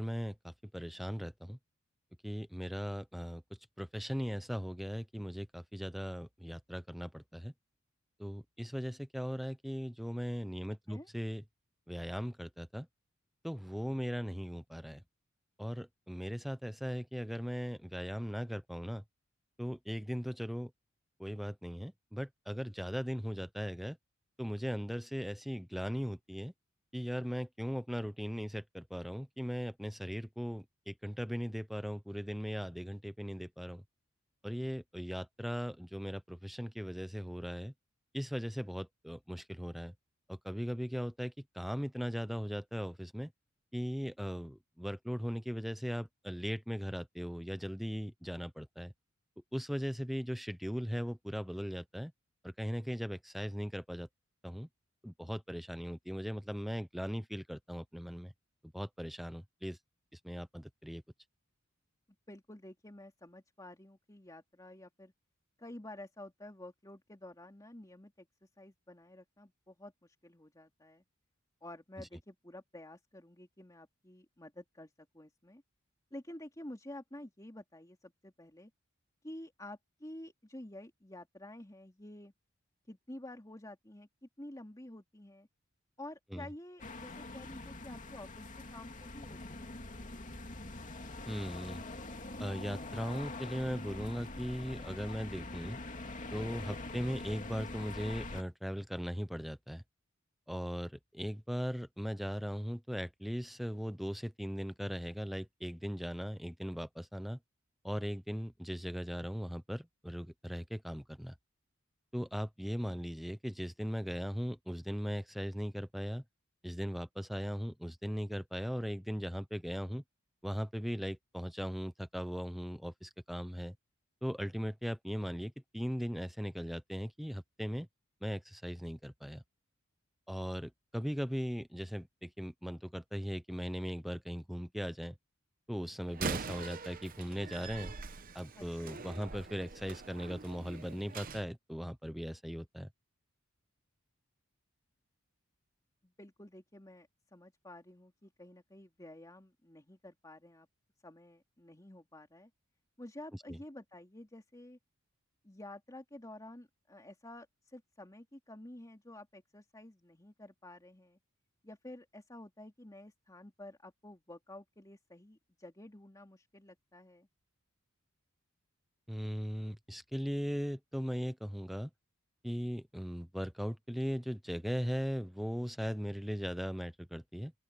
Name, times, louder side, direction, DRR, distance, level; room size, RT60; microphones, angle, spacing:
voice 1, 0.0-1.6 2.2-3.4 3.8-7.5 8.2-11.4 11.9-12.9 13.4-15.0 15.6-19.0 19.6-20.7 21.2-24.0 24.4-26.5 26.9-33.8 34.4-37.7 38.1-39.9 40.3-43.3 43.7-48.9 49.5-52.1 52.4-54.1 54.4-54.7 55.0-58.3 58.7-59.8 60.1-61.0 86.3-86.5 91.3-91.8 92.4-95.8 96.3-99.8 100.5-107.4 107.8-111.3 112.1-116.2 116.6-120.0 120.4-123.8 124.2-127.9 128.2-129.4 130.3-135.1 135.7-137.9 138.3-142.9 153.5-153.6 169.1-171.9 172.4-177.5, equal, ahead, 0.6 m, -38 dB
voice 2, 62.3-65.1 65.6-71.0 71.6-75.6 76.1-78.7 79.2-82.3 82.9-85.5 86.0-89.8 138.5-139.0 146.0-150.7 151.0-152.5 153.0-154.8 155.4-161.2 161.6-167.3, left 1 dB, 20° left, 2.9 m, -50 dB
sound 1, 86.8-98.4, left 2 dB, 40° left, 2.7 m, -44 dB
Slam, 136.1-141.4, right 4 dB, 45° right, 0.9 m, -43 dB
open air
head